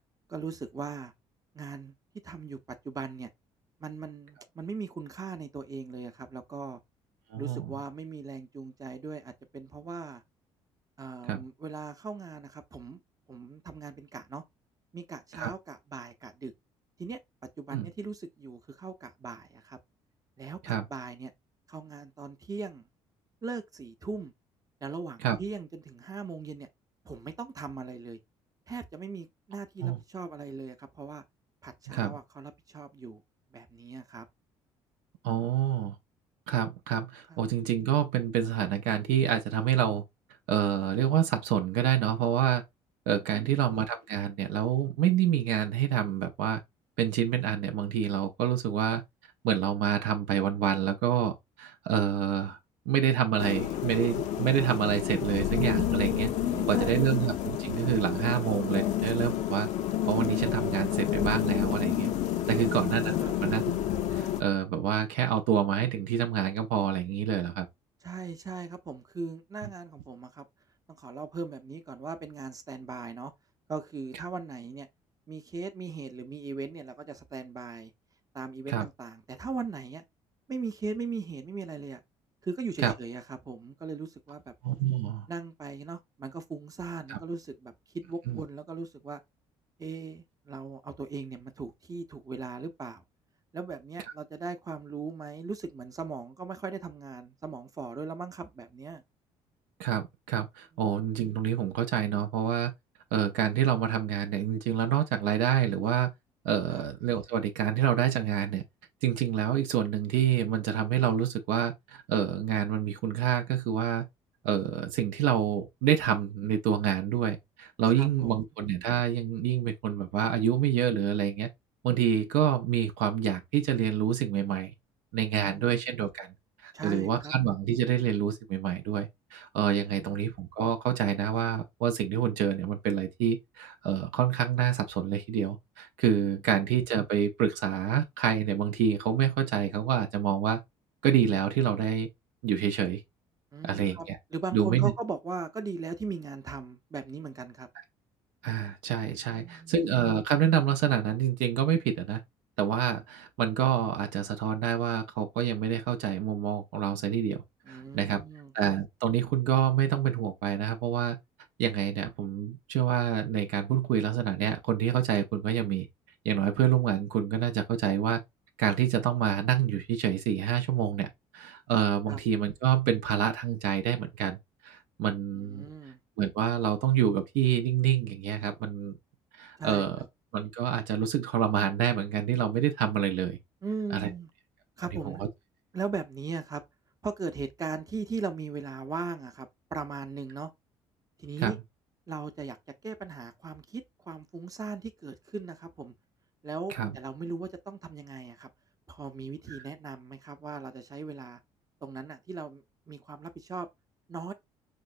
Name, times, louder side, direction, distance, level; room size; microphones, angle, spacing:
voice 1, 0.3-1.1 1.5-1.9 2.2-2.6 2.8-3.3 3.8-6.8 7.4-10.2 11.0-13.0 13.3-14.4 14.9-16.5 17.0-17.2 17.6-19.8 20.4-21.3 21.7-22.9 23.4-24.3 24.8-26.7 27.0-28.2 28.7-31.2 31.6-33.2 33.5-34.3 37.3-37.5 43.3-43.6 56.5-57.2 62.5-63.3 68.0-70.5 71.0-73.3 73.7-74.9 75.3-77.9 78.3-80.0 80.5-82.0 82.4-84.5 85.3-89.2 89.8-93.0 93.5-99.0 100.7-100.9 106.7-106.8 118.0-118.4 125.4-125.8 126.7-127.3 129.9-130.3 143.5-147.7 149.3-149.8 157.6-158.5 172.1-172.2 175.3-176.0 179.6-179.9 183.6-184.3 184.8-185.2 185.7-186.6 187.0-190.5 191.2-191.6 192.1-192.6 192.8-195.9 196.4-198.5 198.9-201.4 201.8-203.7 204.1-204.3, right 5 dB, 25° right, 0.6 m, -39 dB
voice 2, 7.3-7.7 11.3-11.4 15.3-15.5 17.7-17.9 20.6-20.9 25.2-25.4 29.8-30.0 31.9-32.2 35.2-36.0 36.5-40.0 40.5-42.6 43.1-46.6 47.0-49.0 49.4-52.6 52.9-56.3 56.7-59.7 60.1-62.1 62.5-63.1 63.4-63.7 64.1-67.7 78.7-78.9 82.8-82.9 84.6-85.3 87.1-87.2 88.3-88.4 99.8-102.7 103.1-106.1 106.4-108.6 109.0-114.1 114.4-121.5 121.8-124.7 125.1-126.3 126.6-140.6 141.0-142.1 142.4-143.0 143.6-144.2 144.5-144.9 148.4-152.2 152.6-157.4 157.7-158.2 158.5-161.2 161.6-165.9 166.2-168.2 168.6-174.4 174.6-175.7 176.2-178.9 179.4-180.0 180.3-183.4 183.9-184.1 185.2-185.3 191.4-191.6 196.7-196.9 199.5-199.6, right 10 dB, 80° right, 0.5 m, -27 dB
sound 1, 53.4-64.4, left 12 dB, 65° left, 0.5 m, -29 dB
4.4 x 2.0 x 2.4 m
supercardioid pair, 65°, 13 cm